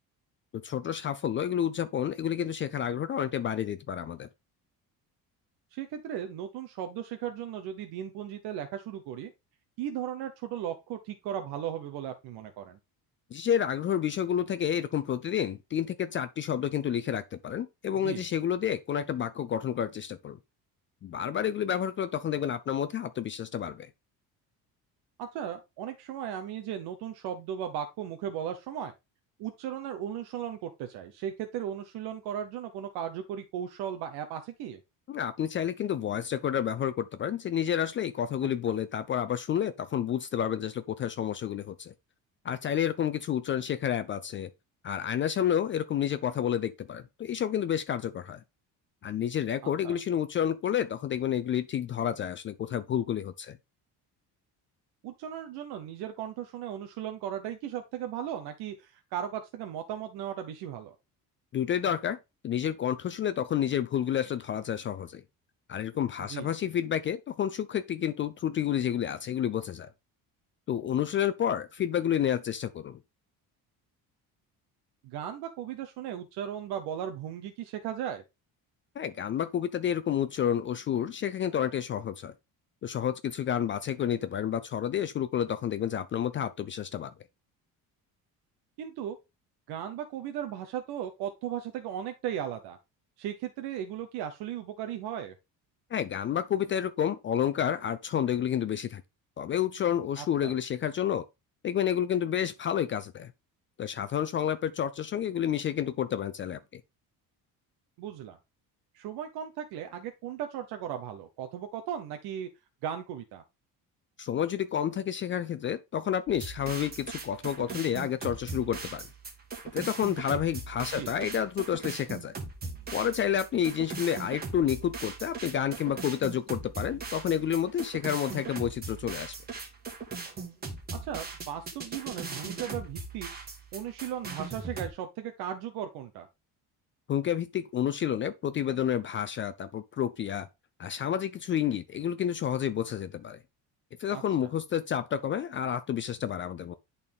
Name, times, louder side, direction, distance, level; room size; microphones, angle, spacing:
voice 1, 0.6-4.3 13.3-20.4 21.0-23.9 35.1-41.9 42.4-44.5 44.8-48.4 49.0-53.6 61.5-62.2 62.4-65.2 65.7-69.9 70.7-73.0 79.0-82.3 82.8-87.1 95.9-99.0 99.4-101.3 101.6-103.3 103.8-106.8 114.2-119.1 119.7-122.3 122.9-129.3 137.1-140.5 140.8-143.4 144.0-146.7, left 9 dB, 35° left, 0.4 m, -30 dB
voice 2, 5.7-9.3 9.8-12.8 18.0-18.2 25.2-28.9 29.4-34.8 49.8-50.0 55.0-60.9 66.3-66.5 75.0-78.2 88.8-89.2 89.7-92.8 93.2-95.3 100.2-100.5 108.0-108.4 108.9-112.5 112.8-113.4 120.9-121.1 130.9-133.3 133.7-136.3 144.1-144.2, right 10 dB, 80° right, 1.0 m, -36 dB
sound 1, 116.3-134.9, right 4 dB, 25° right, 1.5 m, -40 dB
11.0 x 4.1 x 3.5 m
cardioid pair, 175°, 37 cm